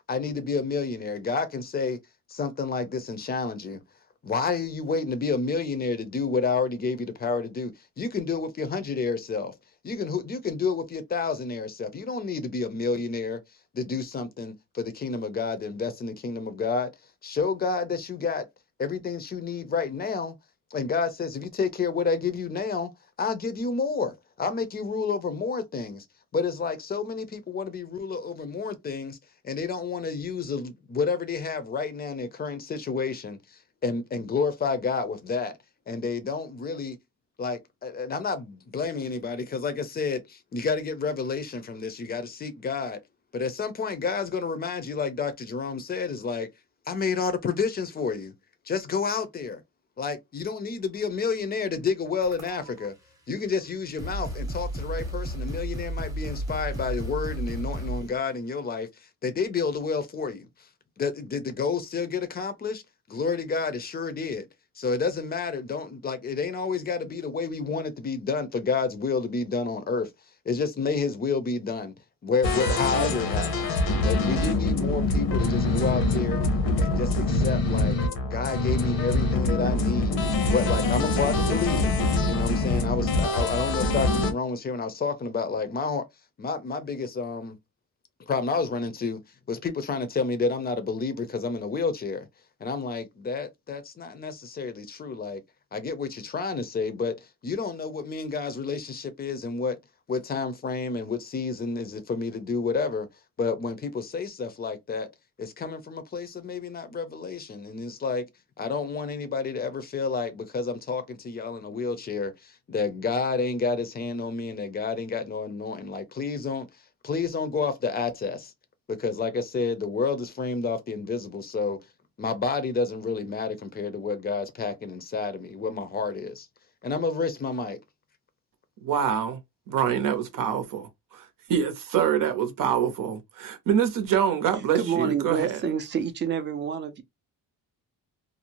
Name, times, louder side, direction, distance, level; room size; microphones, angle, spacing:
voice 1, 0.1-2.0 2.3-3.8 4.2-9.5 9.8-13.4 13.7-16.9 17.2-18.5 18.8-20.4 20.7-22.9 23.2-26.0 26.3-29.2 29.4-33.4 33.8-35.6 35.9-37.0 37.4-43.0 43.3-46.5 46.9-48.3 48.7-49.6 50.0-52.9 53.3-58.9 59.2-60.5 61.0-62.8 63.1-64.5 64.8-70.1 70.5-71.9 72.2-73.8 74.0-76.4 76.8-78.0 78.3-80.2 80.5-81.9 82.2-86.1 86.4-87.6 88.3-89.2 89.5-92.3 92.6-95.4 95.7-97.2 97.4-99.8 100.1-103.1 103.4-105.1 105.4-108.3 108.6-116.7 117.0-118.5 118.9-121.8 122.2-126.5 126.8-127.8, left 4 dB, 25° left, 0.5 m, -29 dB
sound 1, 52.2-52.9 53.6-53.7 54.0-58.2, right 1 dB, 10° right, 0.8 m, -33 dB
sound 2, 72.4-84.3, left 2 dB, 85° left, 0.8 m, -24 dB
voice 2, 128.8-129.4 129.7-135.6, right 8 dB, 65° right, 0.7 m, -25 dB
voice 3, 134.7-137.0, right 8 dB, 30° right, 0.4 m, -28 dB
2.6 x 2.0 x 2.8 m
cardioid pair, 130°, 35 cm